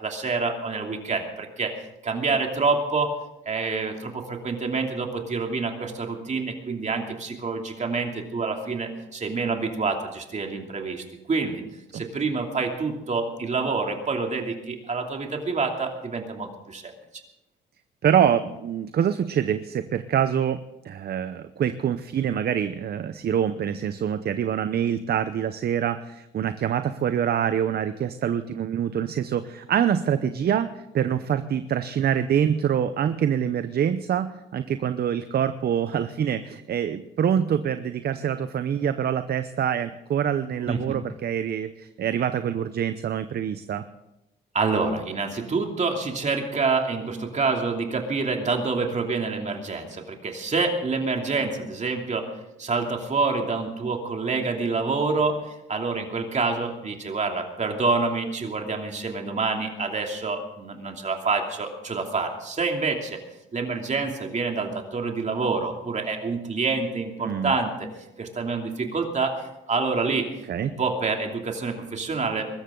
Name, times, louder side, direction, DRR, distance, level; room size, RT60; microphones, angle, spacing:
voice 1, 0.0-1.7 2.0-3.1 3.4-11.6 11.9-16.9 40.7-41.0 44.5-52.3 52.6-63.2 63.5-72.5, right 4 dB, 35° right, 2 dB, 2.9 m, -27 dB
voice 2, 18.0-20.6 20.8-30.7 30.9-43.8 67.2-67.5 70.5-70.7, right 9 dB, 55° right, 11 dB, 0.7 m, -25 dB
22.5 x 13.5 x 3.9 m, 0.93 s
cardioid pair, 90°, 20 cm